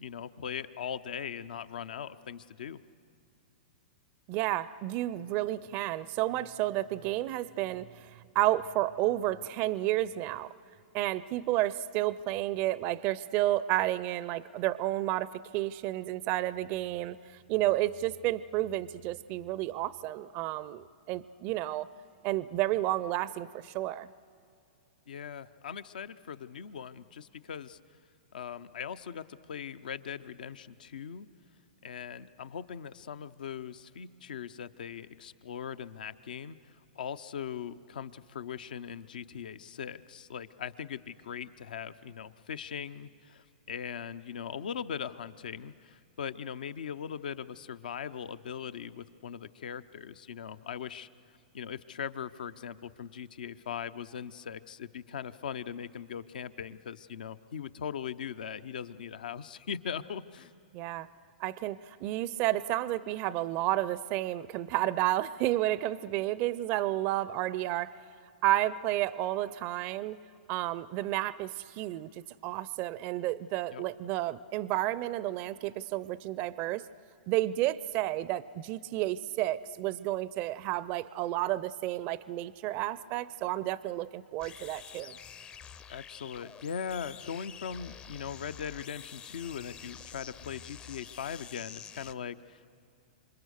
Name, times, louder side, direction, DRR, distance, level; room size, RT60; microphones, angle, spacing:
voice 1, 0.0-2.8 25.1-27.8 28.3-31.3 31.8-36.6 37.0-51.1 51.5-60.5 73.7-73.8 85.9-92.7, left 8 dB, 75° left, 13 dB, 0.7 m, -40 dB
voice 2, 4.3-10.5 10.9-17.2 17.5-21.9 22.2-24.1 60.7-61.1 61.4-68.0 68.4-70.2 70.5-76.8 77.3-85.2, right 15 dB, 40° right, 19 dB, 0.5 m, -31 dB
sound 1, 84.4-92.1, left 7 dB, 25° left, 0.6 m, -48 dB
27.0 x 25.0 x 6.5 m, 2.6 s
hypercardioid pair, 125°, 5 cm